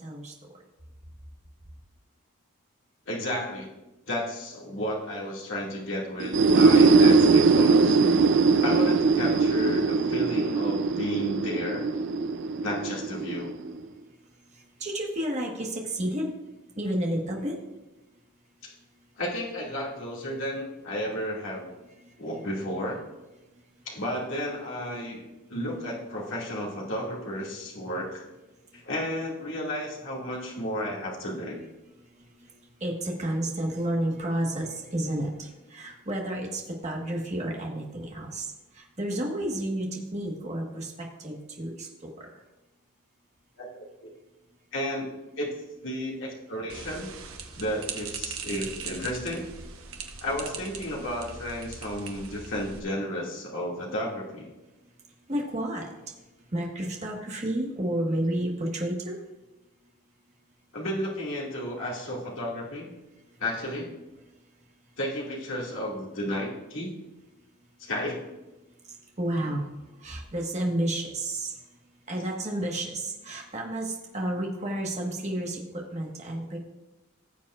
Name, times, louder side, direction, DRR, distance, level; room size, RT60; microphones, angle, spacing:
voice 1, 0.0-0.3 14.8-16.3 16.8-17.5 32.8-40.9 41.2-42.1 55.3-55.9 56.5-59.2 69.2-69.6 70.0-71.5 72.1-75.6 75.9-76.6, right 1 dB, 30° right, 0 dB, 1.4 m, -31 dB
voice 2, 3.1-3.7 4.1-8.0 8.6-11.9 12.6-13.5 18.6-18.7 19.2-21.7 22.2-23.0 23.9-25.2 25.5-28.3 28.7-31.6 43.6-44.1 44.7-45.1 45.4-45.5 45.8-47.1 47.6-49.5 50.2-54.5 60.7-62.9 63.4-63.9 65.0-66.9 67.8-68.2, left 1 dB, 65° left, -4 dB, 2.2 m, -32 dB
sound 1, 6.2-13.8, right 4 dB, 55° right, 0.5 m, -21 dB
sound 2, 46.7-52.8, right 6 dB, 80° right, 1.1 m, -40 dB
17.0 x 7.2 x 2.5 m, 1.1 s
head